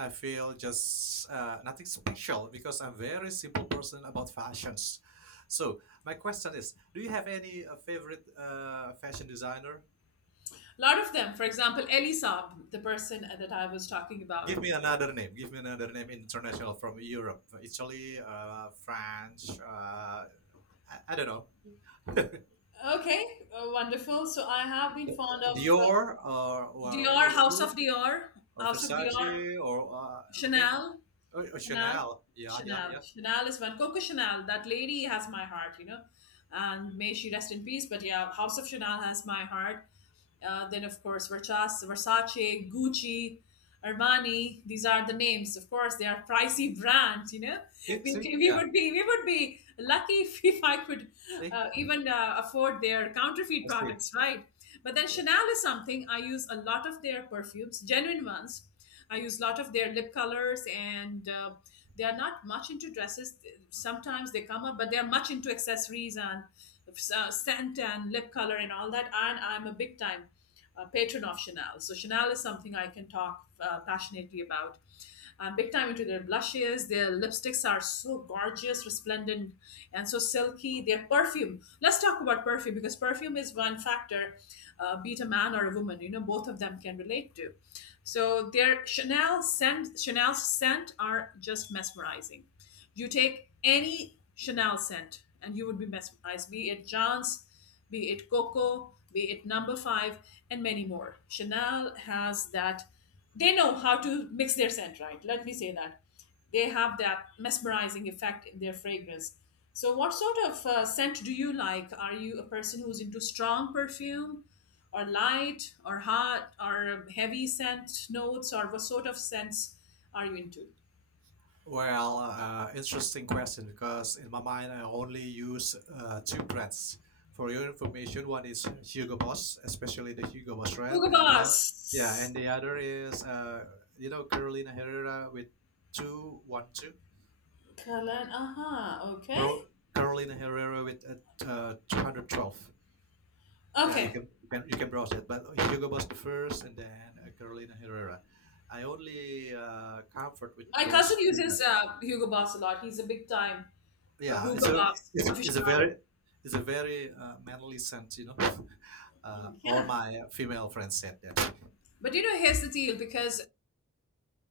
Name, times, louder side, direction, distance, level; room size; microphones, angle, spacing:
voice 1, 0.0-9.8 14.4-20.4 20.9-22.4 25.1-27.7 28.6-30.8 31.3-33.0 47.9-48.6 51.4-51.9 53.6-53.9 55.1-55.2 121.7-127.0 127.4-131.5 131.9-135.4 135.9-136.9 139.3-139.6 139.9-142.7 143.9-144.2 144.5-148.2 148.7-150.3 150.8-151.1 151.5-151.6 154.2-154.8 155.1-155.9 156.4-161.6, right 3 dB, 75° right, 0.6 m, -35 dB
voice 2, 10.5-14.5 22.8-25.9 26.8-28.3 28.6-29.4 30.3-31.0 31.7-32.0 32.5-36.0 36.5-39.8 40.4-43.4 43.8-58.6 58.9-61.6 62.0-66.7 67.0-70.3 70.8-92.4 92.7-94.1 94.4-97.4 97.9-102.8 103.3-106.0 106.5-109.3 109.8-114.4 114.9-119.7 120.1-120.7 130.9-132.2 137.8-139.6 143.7-144.2 147.2-147.3 150.7-153.7 154.3-154.9 155.4-155.8 159.3-159.9 162.0-163.5, left 7 dB, 85° left, 0.4 m, -31 dB
2.0 x 2.0 x 3.6 m
head